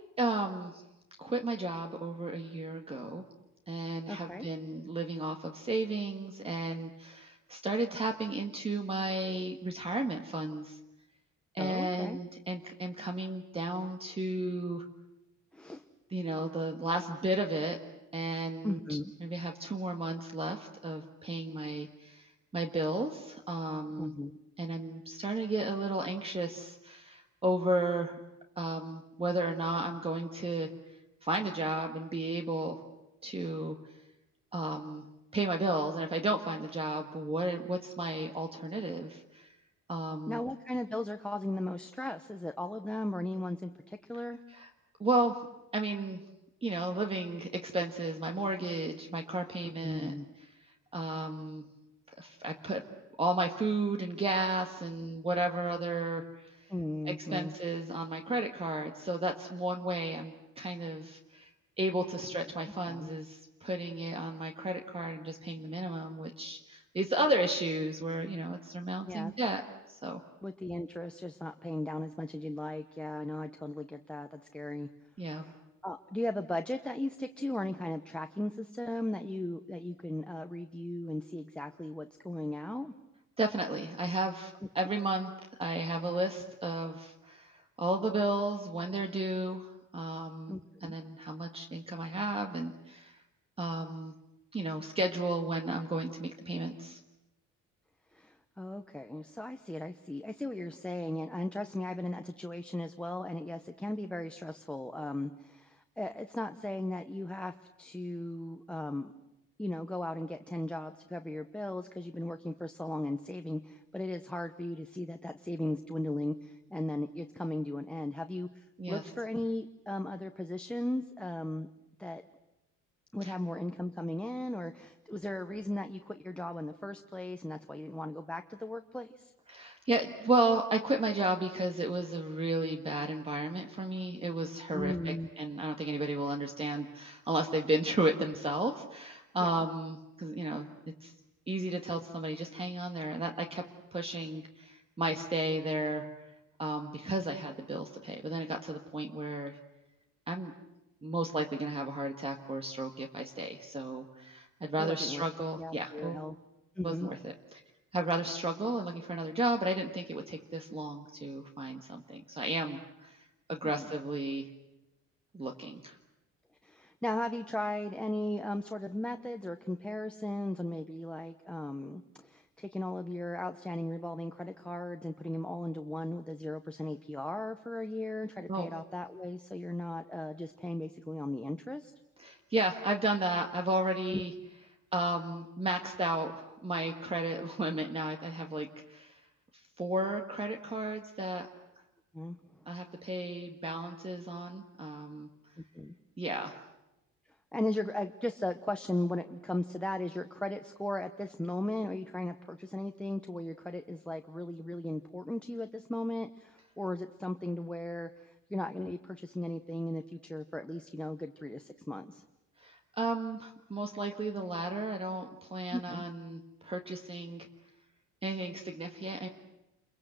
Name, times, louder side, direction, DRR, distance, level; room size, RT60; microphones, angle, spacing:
voice 1, 0.2-0.8 1.2-3.2 3.7-10.8 11.5-14.8 16.1-17.8 18.1-18.8 19.2-24.1 24.6-28.2 28.6-30.7 31.2-32.8 33.2-33.8 34.5-35.0 35.3-39.5 39.9-40.4 44.6-44.7 45.0-45.4 45.7-46.2 46.6-50.1 50.4-50.5 50.9-51.6 52.2-52.8 53.2-56.7 57.0-61.5 61.8-69.6 69.9-70.2 75.2-75.4 83.4-85.3 85.6-93.2 93.6-94.1 94.5-97.0 118.8-119.0 123.2-123.3 129.5-140.7 141.0-141.1 141.5-143.6 143.9-146.3 146.6-149.6 150.3-150.5 151.0-156.3 156.8-157.2 157.5-157.6 157.9-163.2 163.5-164.5 165.3-166.0 178.5-178.7 182.2-184.3 184.9-189.2 189.8-191.5 192.7-195.3 196.2-196.5 212.6-217.5 218.2-219.3, right 2 dB, 20° right, 6 dB, 1.7 m, -33 dB
voice 2, 4.1-4.5 11.6-12.2 15.5-15.8 18.6-19.1 24.0-24.3 40.3-44.4 49.6-50.3 56.7-57.5 62.8-63.1 69.1-69.3 70.4-74.9 75.3-82.9 84.8-84.9 90.5-91.0 98.1-109.1 109.6-121.7 122.0-122.2 123.1-129.3 134.7-135.3 139.4-139.7 154.8-155.3 155.6-156.4 156.8-157.1 163.6-163.9 166.6-181.9 184.1-184.2 192.1-192.4 195.7-195.9 197.5-212.2 215.7-216.0, left 1 dB, 5° left, 5 dB, 0.9 m, -37 dB
30.0 x 23.0 x 7.9 m, 0.92 s
cardioid pair, 150°, 31 cm